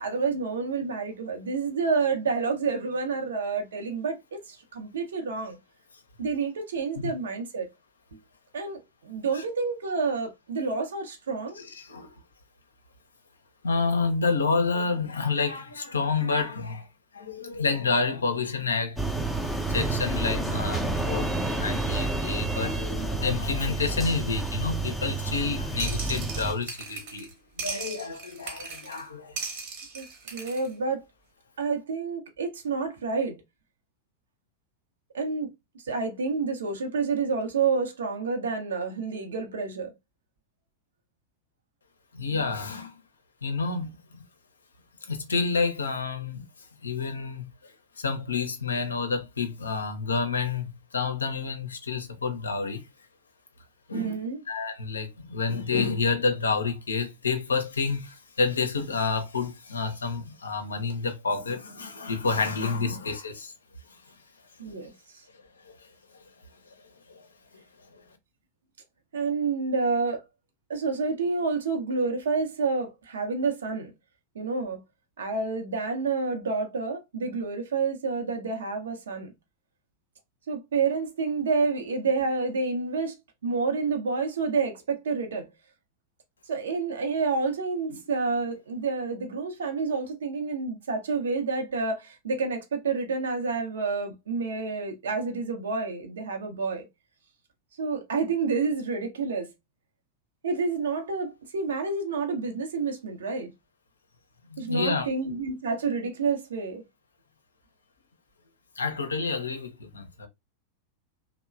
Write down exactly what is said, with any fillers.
Otherwise, no one will marry to her. This is the dialogues everyone are uh, telling, but it's completely wrong. They need to change their mindset. And don't you think uh, the laws are strong? Uh, the laws are like strong, but like Dowry Prohibition Act section like uh, four nineteen A, but the implementation is weak. You know, people still negotiate dowry secretly. Yeah, but I think it's not right. And I think the social pressure is also stronger than uh, legal pressure. Yeah, you know, it's still like um, even some policemen or the peop- uh, government, some of them even still support dowry. Hmm. And like when they hear the dowry case, they first think that they should uh, put uh, some uh, money in their pocket before handling these cases. Yes. And uh, society also glorifies uh, having a son, you know, uh, than a daughter. They glorifies uh, that they have a son. So parents think they they have, they invest more in the boy, so they expect a return. So in yeah, also in uh, the the groom's family is also thinking in such a way that uh, they can expect a return as I've uh, may, as it is a boy, they have a boy. So I think this is ridiculous. It is not a see marriage is not a business investment, right? You should not Yeah, think in such a ridiculous way. I totally agree with you, Kansa.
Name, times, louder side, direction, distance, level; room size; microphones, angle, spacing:
voice 1, 0.0-5.6 6.2-7.7 8.1-8.2 8.5-11.6 29.9-30.1 30.3-31.0 31.6-33.4 35.1-39.9 53.9-54.4 62.7-62.9 64.6-65.2 69.1-70.2 70.7-73.9 74.3-74.8 75.2-79.3 80.5-83.1 83.4-85.5 86.5-96.9 97.8-99.5 100.4-103.5 104.6-106.8, right 4 dB, 65° right, 0.7 m, -29 dB
voice 2, 11.6-12.2 13.6-16.9 17.1-19.0 19.7-27.3 27.6-29.4 42.1-43.0 43.4-43.9 45.0-46.5 46.8-52.8 53.9-63.5 63.9-64.1 65.6-65.9 67.1-67.3 67.5-67.6 67.9-68.0 87.9-88.0 104.5-105.1 108.8-110.3, left 4 dB, 75° left, 0.5 m, -29 dB
sound 1, 19.0-26.5, right 2 dB, ahead, 0.5 m, -29 dB
sound 2, 25.8-27.3 27.6-29.0 29.4-30.7, right 4 dB, 45° right, 0.9 m, -38 dB
2.9 x 2.1 x 2.3 m
figure-of-eight pair, 90°, 0 cm